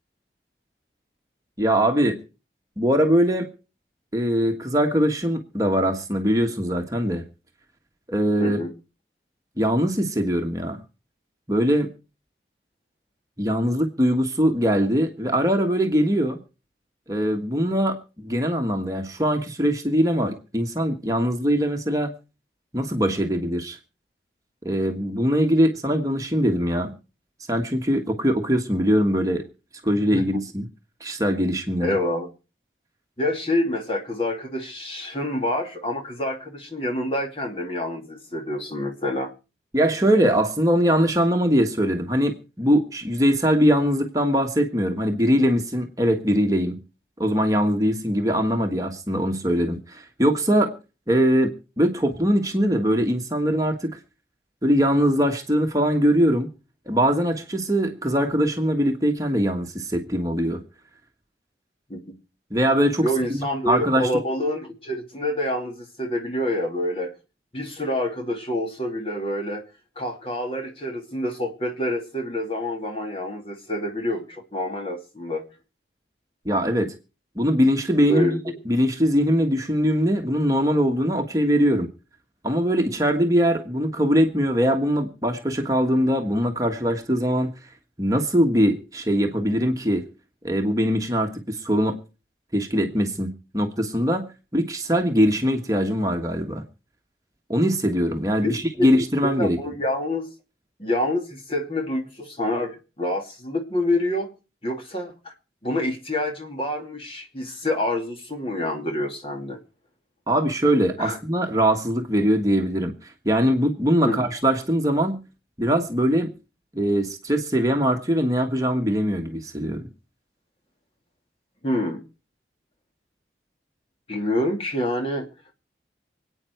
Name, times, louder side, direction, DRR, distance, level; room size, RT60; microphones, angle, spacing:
voice 1, 1.6-2.2 2.8-3.5 4.1-7.2 8.1-8.6 9.6-10.8 11.5-11.9 13.4-16.4 17.1-22.1 22.7-23.8 24.6-26.9 27.5-29.4 29.8-30.7 31.0-31.9 39.7-46.8 47.2-50.7 51.1-54.0 54.6-56.5 56.9-60.6 62.5-64.1 76.4-76.9 77.3-78.4 78.7-81.9 82.4-87.5 88.0-90.1 90.4-92.0 92.5-94.2 94.5-96.6 97.5-99.6 110.3-115.2 115.6-116.3 116.7-119.9, equal, 20° right, 3 dB, 1.5 m, -22 dB
voice 2, 8.4-8.7 30.1-30.2 31.8-32.3 33.2-39.3 61.9-62.0 63.0-67.1 67.5-69.6 70.0-75.4 78.1-78.6 98.4-98.9 99.2-100.3 100.8-104.3 104.6-105.3 105.6-109.6 111.0-111.2 114.0-114.2 121.6-122.0 124.1-125.3, left 1 dB, 30° left, 3 dB, 2.7 m, -27 dB
25.5 x 9.1 x 4.6 m, 0.34 s
head